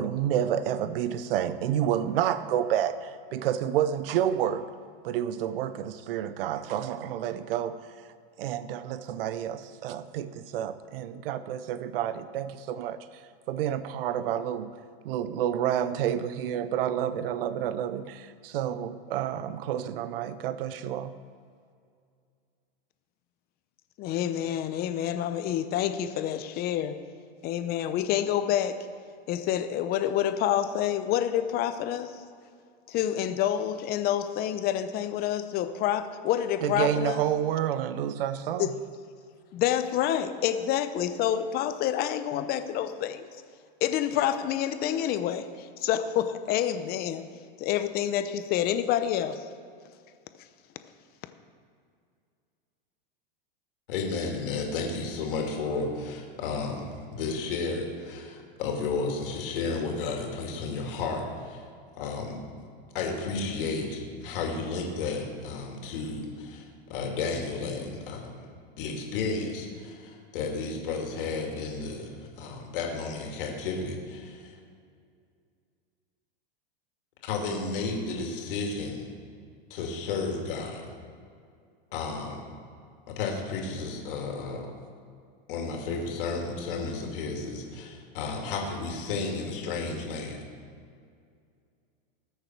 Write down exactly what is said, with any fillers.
never ever be the same, and you will not go back, because it wasn't your work, but it was the work of the Spirit of God. So I'm, I'm gonna let it go and uh, let somebody else uh, pick this up. And God bless everybody. Thank you so much for being a part of our little little, little round table here. But I love it. I love it. I love it. So uh, I'm closing my mic. God bless you all. Amen. Amen, Mama E. Thank you for that share. Amen. We can't go back. It said, what did, what did Paul say? What did it profit us to indulge in those things that entangled us? To profit? What did it to profit us? To gain the whole world and lose our soul. That's right. Exactly. So Paul said, I ain't going back to those things. It didn't profit me anything anyway. So, amen to everything that you said. Anybody else? Amen, amen. Thank you so much for um, this share of yours and just sharing what God has placed on your heart. Um, I appreciate how you link that um, to uh, Daniel and uh, the experience that these brothers had in the uh, Babylonian captivity. How they made the decision to serve God. Um, my pastor preaches uh, one of my favorite sermon, sermons of his is uh, how can we sing in a strange land?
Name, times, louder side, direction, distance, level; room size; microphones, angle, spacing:
voice 1, 0.0-4.7 5.0-8.1 8.4-14.8 15.0-21.2 36.6-38.7, right 10 dB, 75° right, 0.6 m, -29 dB
voice 2, 24.0-27.0 27.4-28.9 29.3-32.2 32.9-37.2 38.6-38.7 39.5-43.3 43.8-47.3 47.6-49.4, left 10 dB, 35° left, 0.7 m, -28 dB
voice 3, 53.9-61.6 61.9-62.4 62.9-68.4 68.8-74.5 77.2-79.1 79.7-80.9 81.9-82.4 83.1-84.7 85.5-90.4, left 4 dB, 65° left, 2.6 m, -32 dB
19.5 x 6.7 x 4.6 m
supercardioid pair, 135°, 29 cm